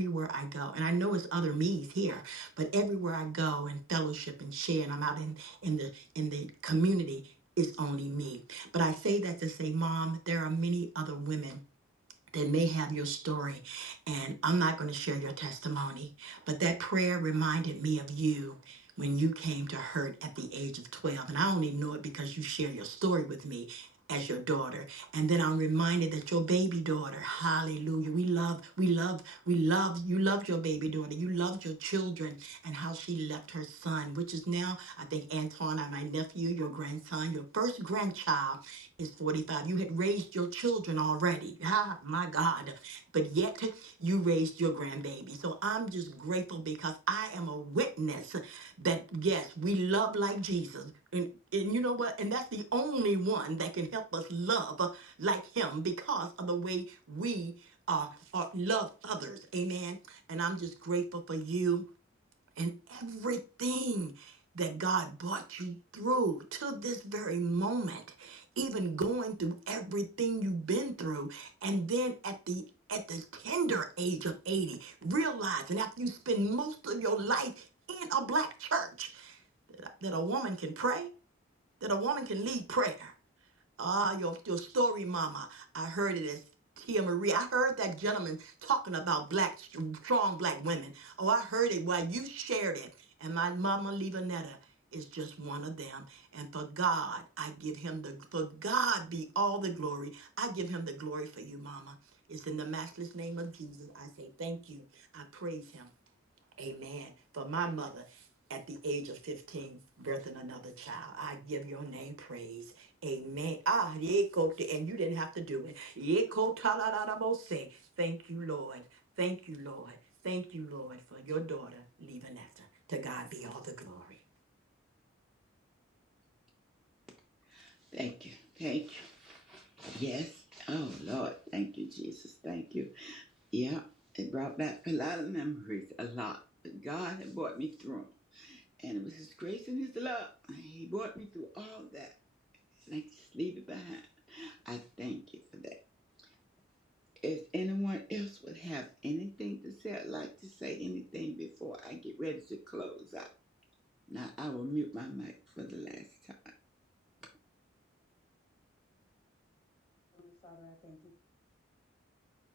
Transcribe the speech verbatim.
everywhere I go, and I know it's other me's here, but everywhere I go and fellowship and share, and I'm out in, in the in the community, it's only me. But I say that to say, Mom, there are many other women that may have your story, and I'm not going to share your testimony, but that prayer reminded me of you when you came to hurt at the age of twelve, and I only know it because you share your story with me as your daughter. And then I'm reminded that your baby daughter, hallelujah, we love, we love, we love, you loved your baby daughter, you loved your children, and how she left her son, which is now, I think, Antoine, my nephew, your grandson, your first grandchild is forty-five. You had raised your children already, ah, my God, but yet you raised your grandbaby. So I'm just grateful because I am a witness that, yes, we love like Jesus. And, and you know what? And that's the only one that can help us love like him because of the way we are, are love others. Amen. And I'm just grateful for you and everything that God brought you through to this very moment, even going through everything you've been through. And then at the at the tender age of eighty, realizing after you spend most of your life in a black church, that a woman can pray, that a woman can lead prayer. Ah, your, your story, Mama. I heard it as Tia Marie. I heard that gentleman talking about black, strong black women. Oh, I heard it while you shared it. And my Mama Levanetta is just one of them. And for God, I give him the, for God be all the glory. I give him the glory for you, Mama. It's in the matchless name of Jesus. I say thank you. I praise him. Amen. For my mother at the age of fifteen, birthing another child. I give your name praise. Amen. Ah, yekote, and you didn't have to do it. Yekotaladadabose. Thank you, Lord. Thank you, Lord. Thank you, Lord, for your daughter, Levanetta. To God be all the glory. Thank you. Thank you. Yes. Oh, Lord. Thank you, Jesus. Thank you. Yeah, it brought back a lot of memories, a lot. But God had brought me through. And it was his grace and his love. He brought me through all that. And I just leave it behind. I thank you for that. If anyone else would have anything to say, I'd like to say anything before I get ready to close out. Now, I will mute my mic for the last time. Father, I thank you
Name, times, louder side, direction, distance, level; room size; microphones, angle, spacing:
voice 1, 0.0-11.6 12.3-57.6 57.9-61.9 62.6-79.4 79.8-81.1 81.8-83.1 83.8-86.4 86.8-92.9 93.2-94.6 94.9-102.0 102.3-104.8 105.1-105.9 106.6-108.2 108.5-118.8 119.2-120.0 120.2-124.1, right 3 dB, 85° right, 0.7 m, -33 dB
voice 2, 127.5-133.2 133.5-133.8 134.1-136.4 136.6-142.1 142.8-144.0 144.3-145.7 146.2-146.3 147.2-153.3 154.1-156.3, equal, ahead, 0.4 m, -40 dB
voice 3, 160.1-161.1, left 1 dB, 30° left, 1.1 m, -55 dB
4.6 x 4.4 x 2.3 m
head